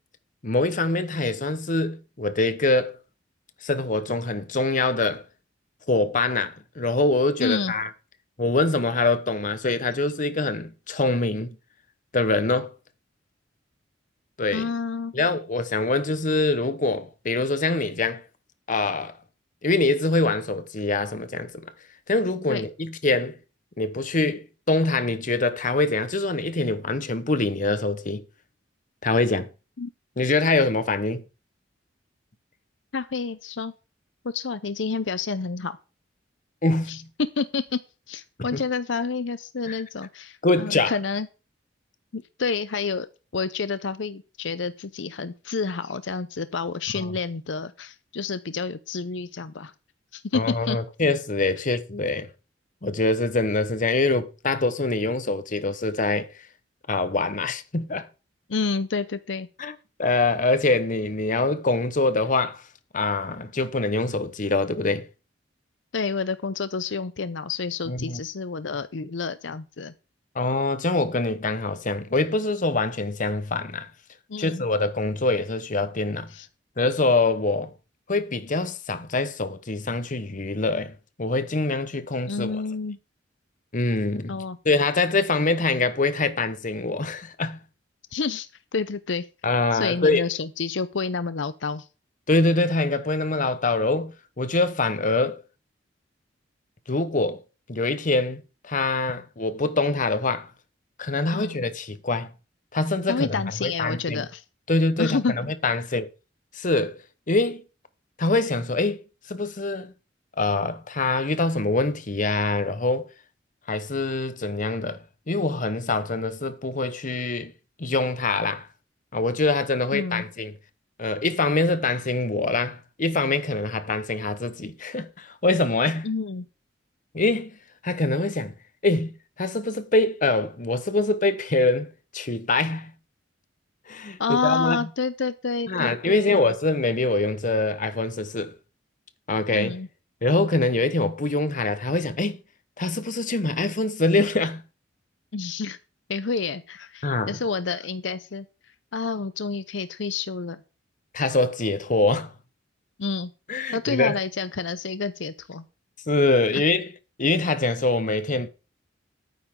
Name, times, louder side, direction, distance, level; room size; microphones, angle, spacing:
voice 1, 0.4-3.0 3.6-5.2 5.9-7.9 8.4-11.5 12.1-12.7 14.4-14.7 15.1-18.2 18.7-19.2 19.6-21.7 22.1-23.4 23.8-28.2 29.0-29.5 30.2-31.2 36.6-37.0 38.5-38.6 39.7-39.8 40.4-40.9 46.9-47.1 50.3-52.3 52.8-56.3 56.9-58.1 59.6-62.6 62.9-65.0 67.9-68.2 70.3-73.9 74.4-76.3 76.8-77.7 78.1-82.6 83.7-84.3 84.6-87.6 89.4-90.2 92.3-95.4 96.9-97.4 97.7-100.5 101.0-102.3 102.7-104.3 104.7-106.1 106.6-107.0 107.3-107.6 108.2-109.0 109.3-109.9 110.4-113.0 113.7-115.0 115.3-117.5 117.8-118.7 119.1-120.5 121.0-126.1 127.1-127.6 127.8-128.5 128.8-132.9 133.9-134.9 135.7-138.5 139.3-139.8 140.2-142.4 142.8-144.6 147.0-147.4 151.1-152.3 153.5-154.1 156.1-156.9 157.2-158.5, left 3 dB, 45° left, 1.0 m, -24 dB
voice 2, 7.4-7.7 14.5-15.2 22.5-22.6 29.8-29.9 32.9-33.7 34.2-35.8 36.9-37.0 37.4-37.8 38.1-41.3 42.1-43.1 43.3-49.7 50.1-50.8 58.5-59.5 65.9-69.9 74.3-74.7 76.3-76.5 82.3-83.0 84.3-84.6 88.1-89.3 89.7-91.9 101.3-101.6 103.1-104.4 105.0-105.3 119.9-120.2 126.0-126.5 134.2-136.4 139.5-139.9 145.3-145.8 146.1-148.5 148.9-150.6 153.0-153.3 153.7-155.7 156.5-156.6, left 5 dB, 85° left, 0.7 m, -29 dB
12.0 x 9.4 x 3.7 m
head